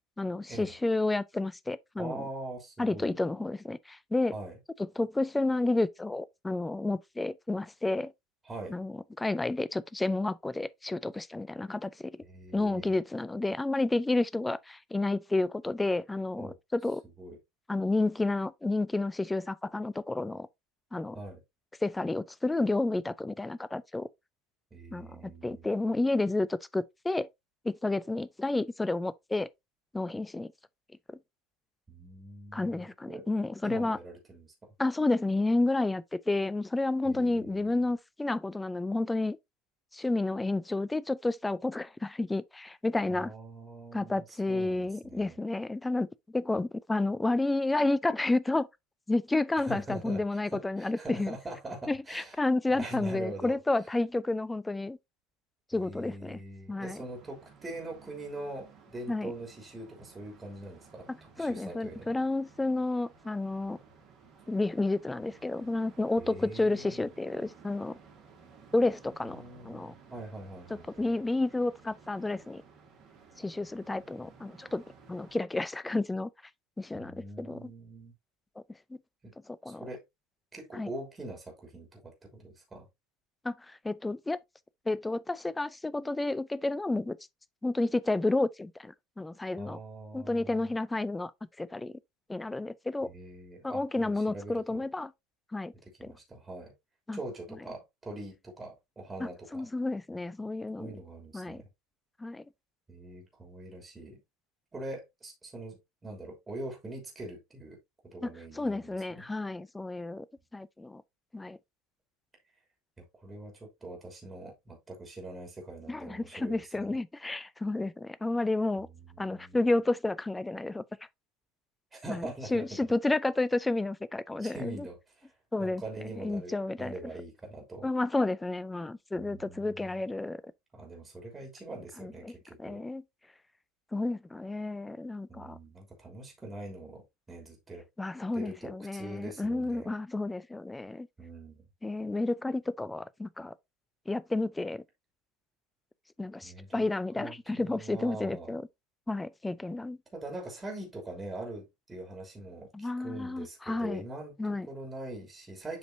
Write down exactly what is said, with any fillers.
あの、刺ええ。繍をやってまして、あの、ああ、すごい。針と糸の方ですね。で、はい。ちょっと特殊な技術を、あの、持っていまして、はい。あの、海外でちょっと専門学校で習得したみたいな形の技ええ。術なので、あんまりできる人がいないっていうことで、あの、あ、ちょっと、すごい。あの、人気な人気の刺繍作家さんのところの、あの、はい。アクセサリーを作る業務委託みたいな形を、えあの、やっていて、え。もう家でずっと作って、いっかげつにいっかいそれを持って納品しに行くうー感じですん。かね。うん、それは今もやられてるんですか？あ、そうですね、にねんぐらいやってて、もうそれはほんとに自分ええ。の好きなことなので、もうほんとに趣味の延長でちょっとしたお小遣い稼ぎみたいあなあ、形そうなんですね。ですね。ただ、結構、あの、割合かというと、時給換算したらとんでもないことになるっていう感じだったんなるで、これほど。とは対極のほんとに仕事ですね。ええ、え、はい。その特定の国の伝はい。統の刺繍とかそういう感じなんですか？あ、特殊そうですね。フさというのは。フランスの、あの、ぎ技術なんですけど、フランスのオートクチュール刺繍っていええ。う、あの、ドレスとかの、あの、ああ、はいはいはい。ちょっとビビーズを使ったドレスに刺繍するタイプの、あの、ちょっと、あの、キラキラした感じの刺繍なうんですけど、ーん。そうですね。え、と、そこのそれ、結構はい。大きな作品とかってことですか？あ、えっと、いや、えっと、私が仕事で受けてるのはもう、ちほんとにちっちゃいブローチみたいな、あの、サイあズの、ほんとに手のひあ。らサイズのアクセサリーになるんですけど、ええ、ま、大あ、きなものを今調作ろうと思えべるとばはい、出てき作れます。ました。はい。あ、蝶々とはい。か鳥とかおあ、花とか、そうそうですね。そういうのもそういうのがあるんすはい。ね。はい。ええ、可愛らしい。これ、そその、なんだろう、お洋服につけるっていうことがあ、メインになそうですね。るんですね。はい、そういうタイプのはい。いや、これはちょっと私の全く知らない世界なんで面そう白いですね。ですよね。そうですね。あんまりうーもう、あの、副ん。業としては考えてないです、私。はい。しゅしゅなるほど。どちらかというと趣味の世界かもしれないです。趣味の、そうま、おですね、金にもな延長るなみたいな。ればいいかなま、と。ま、そうですね。まあ、ずうーっと続けられん。るあ、でもそれが一番ですよね、感じですか結局。ね。どうですかね、なんかうーん、なんか楽しくないのをね、ずっとやっま、そうてるですよと苦痛でね。うーん、すもんね。ま、そうですよね。うん。ええ、メルカリとかは、なんか、やってみてなんか失メ敗談みたいなルカリ、あれば教えて欲しいですけあ。ど。はい、経験談。ただなんか詐欺とかね、あるっていう話も聞くんでああ、すけど、はい、今んとはい。ころないし、さい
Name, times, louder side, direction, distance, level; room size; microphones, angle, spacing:
voice 1, 0.2-2.3 2.8-4.4 4.8-8.1 8.7-12.2 12.5-17.0 17.7-20.5 20.9-21.2 21.8-24.1 24.9-27.3 27.6-29.5 29.9-30.5 31.1-31.2 32.5-34.0 34.8-39.4 39.9-43.3 43.9-48.7 49.1-51.3 51.9-55.0 55.7-56.4 56.7-57.1 59.1-59.3 61.4-63.8 64.5-68.0 68.7-69.9 70.7-72.6 73.4-76.3 76.8-77.7 78.9-79.0 79.5-79.8 80.7-80.9 83.4-84.4 84.9-87.2 87.6-89.8 90.1-91.3 91.6-91.9 92.3-93.1 93.6-95.1 95.5-95.7 96.0-96.1 97.1-97.2 99.2-100.9 101.3-101.6 102.2-102.4 108.2-110.3 110.5-111.0 111.3-111.6 115.9-118.9 119.2-120.8 122.1-124.9 125.5-125.8 126.2-126.9 127.8-130.4 132.0-132.3 132.6-133.0 133.9-135.6 138.0-141.1 141.8-143.5 144.1-144.8 146.2-148.7 149.1-150.0 152.7-154.0 154.4-154.7, left 2 dB, 10° left, 0.5 m, -31 dB
voice 2, 2.0-3.1 4.3-4.5 8.4-8.7 12.2-13.0 16.3-16.5 17.2-17.4 21.1-21.4 24.7-25.7 31.9-33.3 33.6-34.5 37.0-37.9 43.1-45.4 49.6-50.2 50.5-52.4 52.7-53.6 55.7-62.1 66.2-67.1 69.2-71.1 76.9-78.1 79.2-79.3 79.7-80.0 80.5-82.9 89.6-90.7 93.0-94.8 96.0-96.7 97.1-99.7 100.8-101.7 102.9-104.2 104.7-107.8 108.0-109.3 113.0-117.0 118.9-119.6 121.9-122.6 124.4-125.3 125.6-127.9 129.1-130.0 130.7-132.8 135.3-137.9 138.3-139.9 141.2-141.7 146.4-146.9 147.1-148.5 150.1-154.3 154.7-155.8, right 2 dB, 20° right, 3.1 m, -43 dB
sound 1, 56.8-75.4, right 5 dB, 45° right, 2.6 m, -56 dB
7.9 x 5.1 x 2.7 m
figure-of-eight pair, 70°, 0 cm